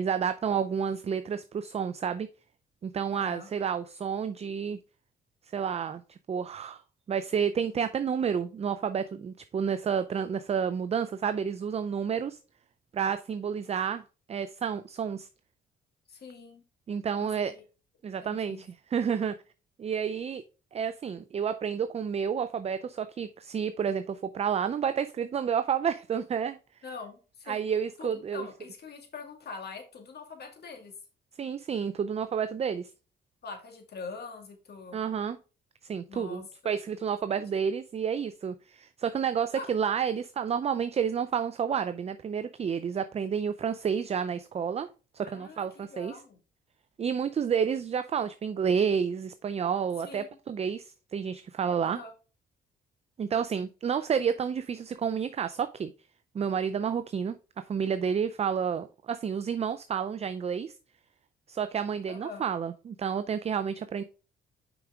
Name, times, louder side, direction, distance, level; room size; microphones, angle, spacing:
voice 1, 0.0-2.3 2.8-4.8 5.5-6.8 7.1-12.4 12.9-14.0 14.3-15.3 16.9-17.5 18.0-19.3 19.8-20.4 20.7-26.6 27.5-28.5 31.4-32.9 34.9-35.4 35.9-44.9 45.1-46.1 47.0-52.0 53.2-55.9 56.3-57.4 57.7-60.7 61.5-64.0, right 7 dB, 30° right, 0.4 m, -30 dB
voice 2, 3.1-3.5 16.1-16.6 17.2-17.6 18.2-18.6 26.8-27.6 28.0-30.9 33.4-35.0 36.1-36.4 37.4-37.7 39.5-39.7 45.2-46.4 50.0-50.3 51.8-52.1 62.1-62.4, left 4 dB, 55° left, 2.1 m, -44 dB
6.1 x 5.0 x 3.5 m
cardioid pair, 90°, 20 cm